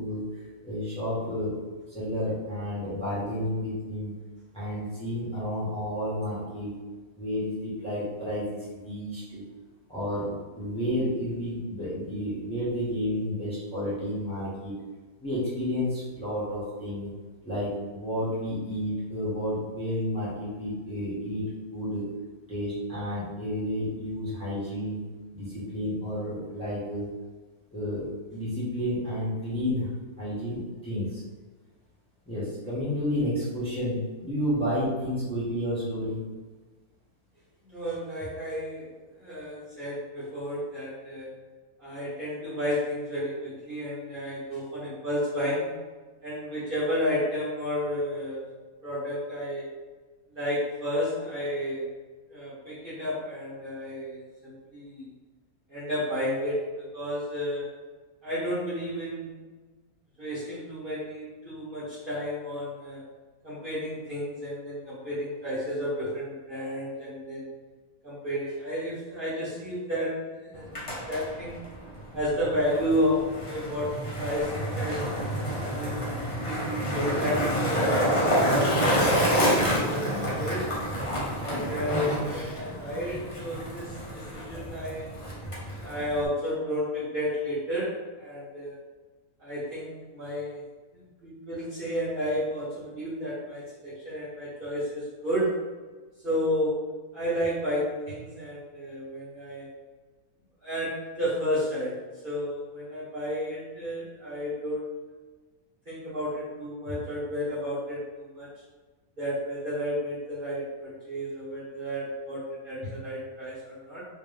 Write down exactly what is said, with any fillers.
to a shop uh, seller and bargaining with him and seeing around all market where is the pli- price is least or where is the b- gi- where they giving best quality in market. We experience lot of thing like what we eat, uh, what where in market we uh, eat good taste and uh, they use hygiene discipline or like uh, uh, discipline and clean hygiene things. Yes, coming to the next question, do you buy things quickly or slowly? No, like I uh, said before, that uh, I tend to buy things very quickly and I go for impulse buying. And whichever item or uh, product I like first, I uh, pick it up and I simply end up buying it because uh, I don't believe in wasting too many too much time on uh, comparing things and then comparing prices of different brands and then comparing. I if I just see if that uh, that thing has the value of uh, what price it is being being being sold at, so I buy it and I buy it and I I buy it. So this decision I I also don't regret later, and uh, I think my people say, and I also believe that my selection and my choice is good. So I like buying things, and uh, when I at the first sight. So when I buy it, uh, I don't think about it too much or dwell about it too much. That whether I made the right purchase or whether I bought it at the right price or not.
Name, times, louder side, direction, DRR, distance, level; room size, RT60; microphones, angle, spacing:
voice 1, 0.0-1.5 1.9-4.1 4.5-6.7 7.2-9.4 9.9-14.7 15.2-17.1 17.4-22.0 22.5-25.0 25.3-27.1 27.7-31.2 32.3-36.2, equal, 5° left, -10 dB, 1.3 m, -31 dB
voice 2, 37.7-41.3 41.8-45.8 46.2-48.4 48.8-49.6 50.3-51.9 52.3-55.1 55.7-56.6 56.9-57.7 58.2-59.3 60.2-63.0 63.4-67.5 68.0-71.6 72.1-75.1 75.7-80.7 81.4-85.1 85.7-88.7 89.4-90.6 90.9-95.6 96.2-96.9 97.1-99.7 100.6-104.8 105.8-108.5 109.2-114.0, equal, 40° right, -11 dB, 1.2 m, -32 dB
Skateboard, 70.5-86.3, equal, 30° left, 0.7 m, -28 dB
3.4 x 3.0 x 3.3 m, 1.3 s
omnidirectional pair, 1.6 m